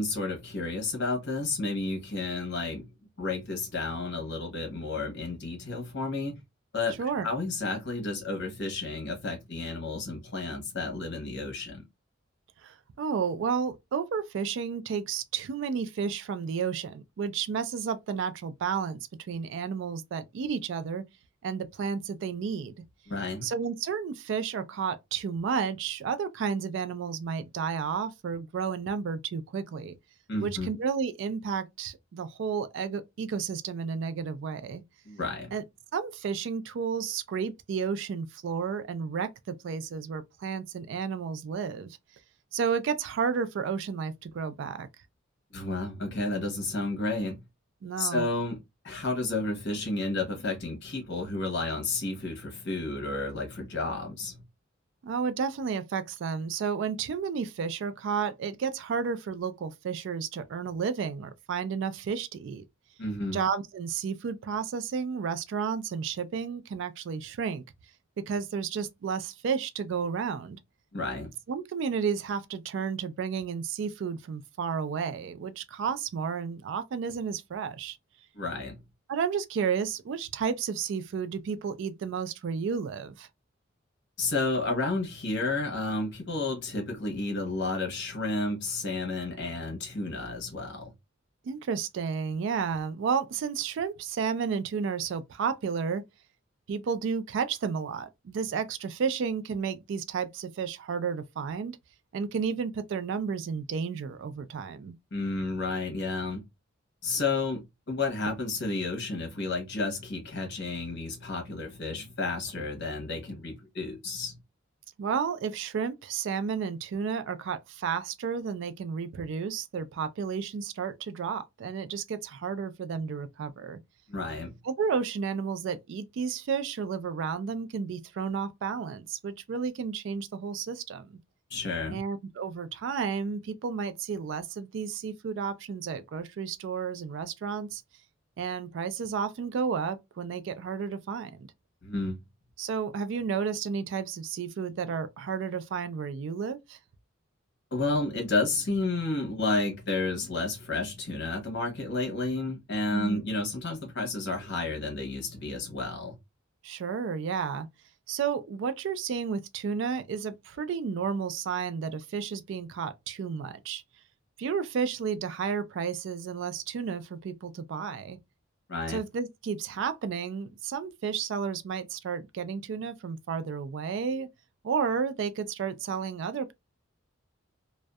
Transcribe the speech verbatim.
sort of curious about this. Maybe you can like break this down a little bit more in detail for me. But Sure. how exactly does overfishing affect the animals and plants that live in the ocean? Oh, well, overfishing takes too many fish from the ocean, which messes up the natural balance between animals that eat each other and the plants that they need. Right? So, when certain fish are caught too much, other kinds of animals might die off or grow in number too quickly, which can Hmm. really impact the whole ego- ecosystem in a negative way. Right. And some fishing tools scrape the ocean floor and wreck the places where plants and animals live. So it gets harder for ocean life to grow back. Well, okay, that doesn't sound great. No. So, how does overfishing end up affecting people who rely on seafood for food or like for jobs? Oh, it definitely affects them. So when too many fish are caught, it gets harder for local fishers to earn a living or find enough fish to eat. Hmm. Jobs in seafood processing, restaurants, and shipping can actually shrink because there's just less fish to go around. Right. Some communities have to turn to bringing in seafood from far away, which costs more and often isn't as fresh. Right. But I'm just curious, which types of seafood do people eat the most where you live? So around here, um, people typically eat a lot of shrimp, salmon, and tuna as well. Interesting. Yeah. Well, since shrimp, salmon, and tuna are so popular, people do catch them a lot. This extra fishing can make these types of fish harder to find and can even put their numbers in danger over time. Mm, right, yeah. So what happens to the ocean if we like just keep catching these popular fish faster than they can reproduce? Well, if shrimp, salmon, and tuna are caught faster than they can reproduce, their populations start to drop and it just gets harder for them to recover. Right. Other ocean animals that eat these fish or live around them can be thrown off balance, which really can change the whole system. Sure. And over time, people might see less of these seafood options at grocery stores and restaurants, and prices often go up when they get harder to find. Mhm. So, have you noticed any types of seafood that are harder to find where you live? Well, it does seem like there's less fresh tuna at the market lately, and you know, sometimes the prices are higher than they used to be as well. Sure, yeah. So, what you're seeing with tuna is a pretty normal sign that a fish is being caught too much. Fewer fish lead to higher prices and less tuna for people to buy. So, Right. if this keeps happening, some fish sellers might start getting tuna from farther away, or they could start selling other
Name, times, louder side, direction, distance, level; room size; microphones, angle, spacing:
voice 1, 0.0-2.8 3.2-6.4 6.7-11.8 23.1-23.5 30.3-30.7 35.1-35.5 45.5-47.4 48.0-48.6 48.8-54.4 63.0-63.4 70.9-71.3 78.3-78.8 84.2-90.9 105.1-106.4 107.0-114.3 124.1-124.5 131.5-132.0 141.8-142.2 147.7-156.1 168.7-169.0, left 3 dB, 60° left, 0.9 m, -31 dB
voice 2, 12.6-19.0 19.3-21.0 21.4-22.7 23.4-30.0 30.4-34.8 35.5-35.6 35.9-42.0 42.5-44.9 47.8-48.2 55.0-62.6 63.3-67.6 68.3-70.6 71.5-78.0 79.1-83.3 91.4-96.0 96.7-101.8 102.1-105.0 115.0-123.8 124.6-131.2 131.9-137.8 138.4-141.5 142.6-146.8 152.9-153.2 156.6-157.7 158.1-163.8 164.4-168.2 168.9-174.3 174.6-176.5, right 6 dB, 65° right, 0.3 m, -32 dB
2.6 x 2.1 x 2.2 m
head